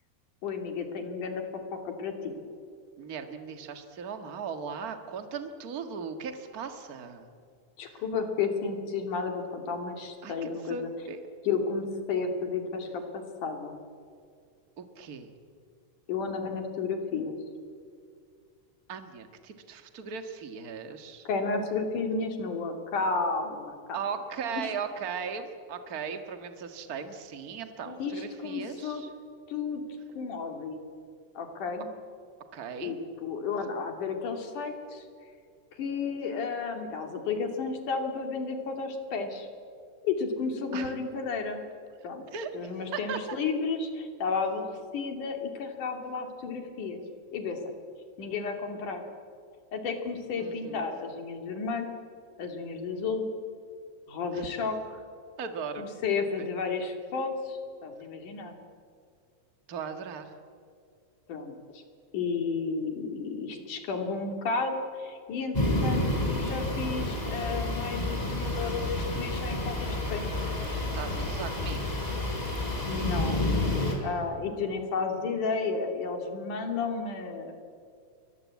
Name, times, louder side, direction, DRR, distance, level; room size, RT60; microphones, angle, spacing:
voice 1, 0.4-1.5 1.7-2.3 7.8-10.9 11.4-13.8 16.1-17.4 21.3-24.0 24.5-24.7 27.8-29.0 29.5-29.8 30.2-30.8 31.4-31.9 32.8-35.1 35.8-39.5 40.0-41.6 42.0-42.2 42.5-44.7 44.9-47.0 47.3-47.6 48.2-49.0 49.7-51.9 52.4-53.3 54.1-54.8 55.8-58.5 61.3-61.8 62.1-70.2 72.8-73.4 74.0-77.5, left 4 dB, 75° left, 4 dB, 4.2 m, -32 dB
voice 2, 3.0-7.3 7.9-8.0 10.2-11.3 14.8-15.3 18.9-21.3 23.9-29.1 32.5-32.9 40.7-40.9 42.3-43.4 50.4-50.9 54.3-54.5 55.4-55.8 56.4-56.5 59.7-60.3 70.9-71.8, right 6 dB, 35° right, 7 dB, 1.8 m, -38 dB
sound 1, 65.5-73.9, left 1 dB, 10° left, 4.7 m, -29 dB
29.5 x 23.0 x 8.5 m, 2.2 s
omnidirectional pair, 3.7 m